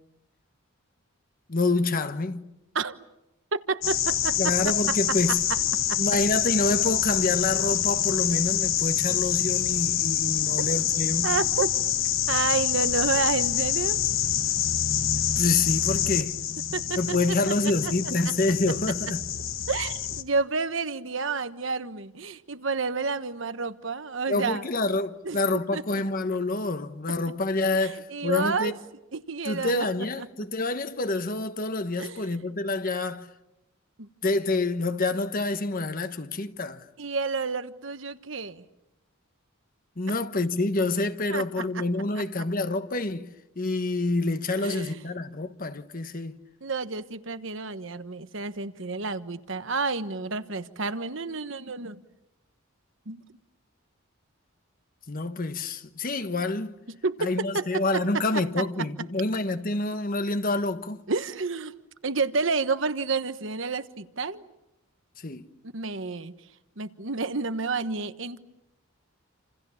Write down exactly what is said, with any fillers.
No ducharme. Claro, porque pues, imagínate, y no me puedo cambiar la ropa, por lo menos me puedo echar loción y, y- y no oler feo. Ay, no, no jodas, ¿en serio? Pues sí, porque me puedo echar locioncita, en serio. Yo preferiría bañarme y ponerme la misma ropa, o No, porque sea, la, ro- la ropa coge mal olor. La ropa ya, ¿y vos? obviamente, ¿Y el tú te olor? bañas, tú te bañas, pero eso todos los días poniéndotela ya, te, te- no, ya no te va a disimular la chuchita. ¿Y el olor tuyo qué? No, pues sí, yo sé, pero por lo menos uno le cambia ropa y, y le echa locioncita a la ropa, yo qué sé. No, yo sí prefiero bañarme, o sea, sentir el agüita. Ay, no, refrescarme. No, no, no, no, no. No, pues sí, igual, ahí no sé, ojalá nunca me toque. No, imagínate uno, uno oliendo a loco. Yo te lo digo porque cuando estuve en el hospital, Sí. me, me, me- no me bañé en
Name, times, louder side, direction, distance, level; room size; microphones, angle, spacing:
voice 1, 1.5-2.5 4.4-5.4 6.0-11.3 15.4-16.4 17.0-19.2 24.3-28.7 29.4-33.3 34.2-36.9 40.0-43.3 43.5-46.4 55.1-56.8 57.2-61.0 65.2-65.5, left 2 dB, 40° left, 1.2 m, -27 dB
voice 2, 3.5-5.0 5.3-5.6 5.9-6.0 11.2-11.7 12.3-14.0 16.1-16.3 16.7-17.2 17.5-17.6 17.8-17.9 19.7-24.6 25.2-25.4 25.7-26.0 27.8-28.8 29.1-29.9 30.2-30.3 32.0-32.3 34.0-34.1 37.0-38.6 41.3-41.8 44.6-45.0 46.6-52.0 53.1-53.2 56.9-58.9 61.1-61.7 62.0-64.4 65.7-66.3 66.8-68.4, right 4 dB, 65° right, 1.3 m, -30 dB
sound 1, 3.8-20.2, left 10 dB, 70° left, 1.3 m, -26 dB
28.5 x 27.5 x 7.2 m
head